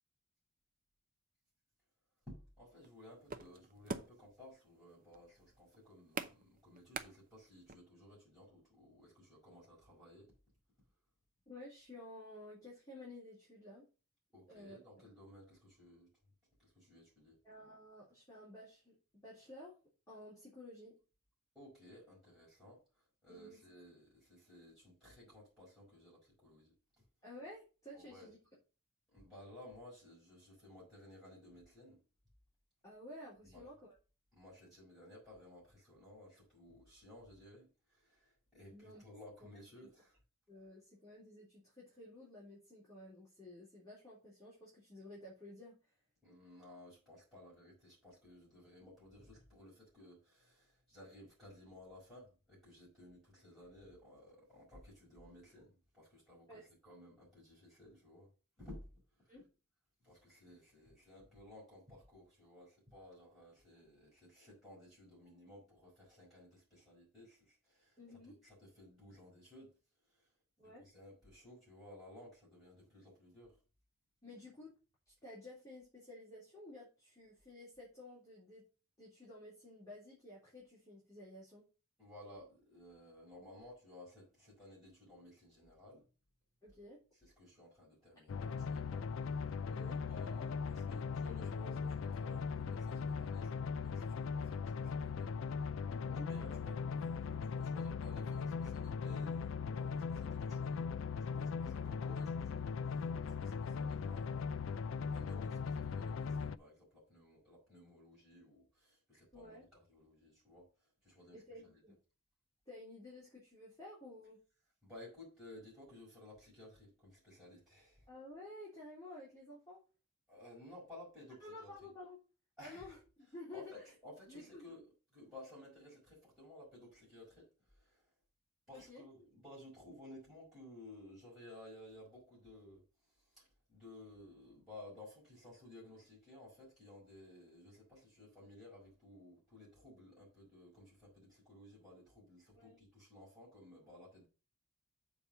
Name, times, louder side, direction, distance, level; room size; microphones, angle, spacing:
voice 1, 2.3-10.3 14.3-16.1 16.6-17.4 21.5-22.8 23.2-26.7 27.9-28.3 29.1-32.0 33.4-33.6 34.3-40.2 46.2-58.3 58.6-58.9 59.2-59.3 60.0-68.0 68.2-69.7 70.1-70.3 70.6-73.6 82.0-86.1 87.2-89.3 89.7-93.5 93.8-95.4 96.1-100.9 101.2-110.7 111.0-111.8 114.8-118.0 120.3-121.9 122.6-122.9 123.5-124.9 125.1-128.0 128.7-132.9 133.2-144.3, left 1 dB, ahead, 5.0 m, -57 dB
sound 1, 2.7-7.7, right 4 dB, 40° right, 0.7 m, -46 dB
voice 2, 11.5-13.8 14.5-14.8 17.4-18.9 19.2-19.7 20.1-21.0 23.3-23.6 27.2-28.4 32.8-33.9 38.7-39.0 39.4-39.5 39.8-39.9 40.5-45.8 56.5-56.7 59.3-59.4 68.0-68.3 70.6-70.8 74.2-74.7 75.1-78.6 79.0-81.6 86.6-87.0 89.7-90.0 95.9-96.3 101.6-101.7 109.3-109.7 111.3-111.9 112.7-114.4 118.1-119.8 121.4-122.2 122.6-123.9 124.3-124.7 128.7-129.0 142.5-142.8, left 1 dB, 15° left, 3.3 m, -53 dB
Bass Loop Hollow Sun, 88.3-106.6, left 5 dB, 60° left, 0.4 m, -39 dB
7.1 x 4.6 x 6.7 m
head